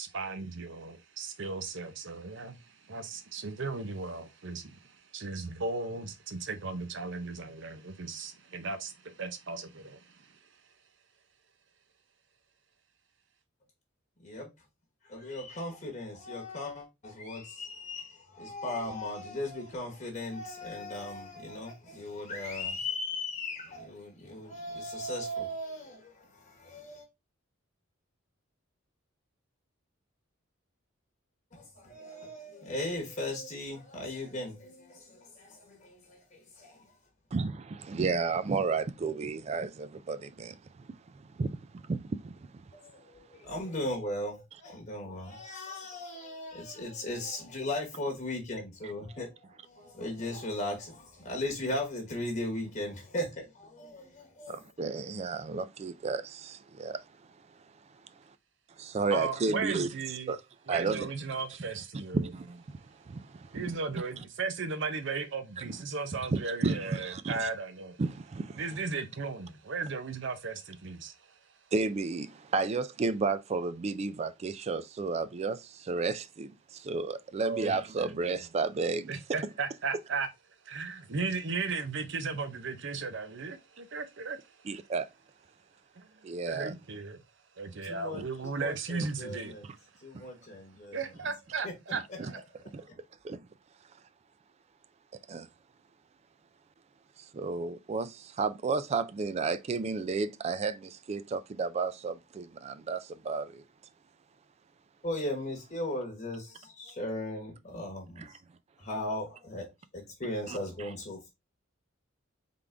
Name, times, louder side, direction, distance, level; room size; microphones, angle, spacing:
voice 1, 0.0-10.4 59.1-60.3 60.7-62.3 63.5-68.0 68.5-71.4 77.4-78.4 79.1-80.3 80.6-84.7 85.9-87.2 87.6-89.6 90.9-92.4, right 4 dB, 60° right, 0.7 m, -36 dB
voice 2, 15.0-27.1 31.5-37.0 42.7-54.7 87.8-89.7 90.0-91.1 91.6-91.7 92.6-92.9 105.0-108.4 108.8-111.3, left 1 dB, 35° left, 1.1 m, -37 dB
voice 3, 37.3-40.9 41.3-42.4 54.5-57.0 58.8-59.9 60.3-60.4 60.7-61.1 62.1-62.8 63.1-63.6 66.3-67.5 68.0-68.6 71.7-79.1 84.7-85.1 86.2-86.7 88.1-88.2 90.1-90.2 92.7-92.8 93.2-93.4 95.3-95.5 97.3-103.6 110.5-110.6, right 4 dB, 30° right, 0.3 m, -32 dB
3.8 x 3.6 x 3.3 m
head